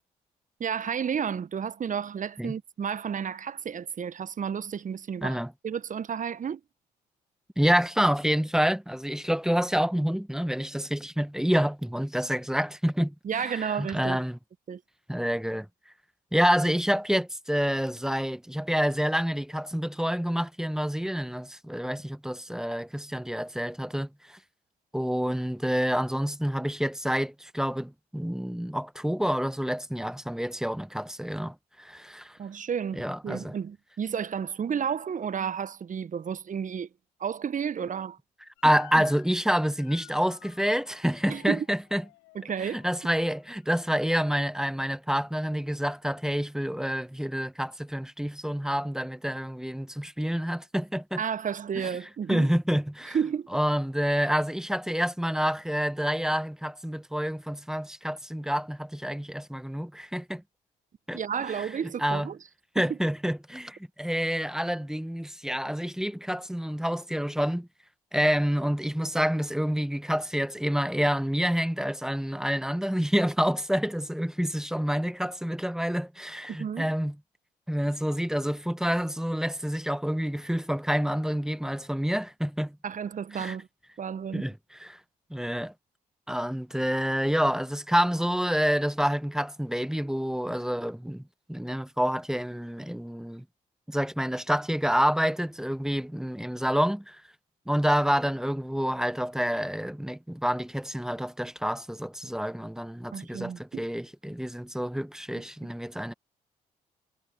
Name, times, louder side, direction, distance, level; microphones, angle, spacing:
voice 1, 0.6-5.4 5.6-6.6 13.2-14.2 14.7-14.8 32.4-36.9 37.2-38.2 39.0-39.1 41.3-41.7 42.3-42.8 51.2-52.5 53.1-53.5 61.1-62.4 76.6-76.9 82.8-83.7 84.0-84.5 103.1-103.8 105.6-105.7, right 7 dB, 40° right, 0.8 m, -32 dB
voice 2, 5.2-5.5 7.6-14.4 15.1-15.7 16.3-24.4 24.9-32.4 32.9-33.5 38.6-42.0 42.6-51.2 51.7-51.9 52.3-53.2 53.5-60.4 61.1-61.2 61.5-61.7 62.0-62.3 62.7-67.7 68.1-77.1 77.7-82.8 83.3-83.6 84.3-85.0 85.3-85.7 86.3-93.4 93.9-97.2 97.7-106.1, equal, 5° right, 1.3 m, -28 dB
Motor vehicle (road) / Siren, 38.6-43.8, left 22 dB, 80° left, 4.5 m, -52 dB
hypercardioid pair, 50°, 20 cm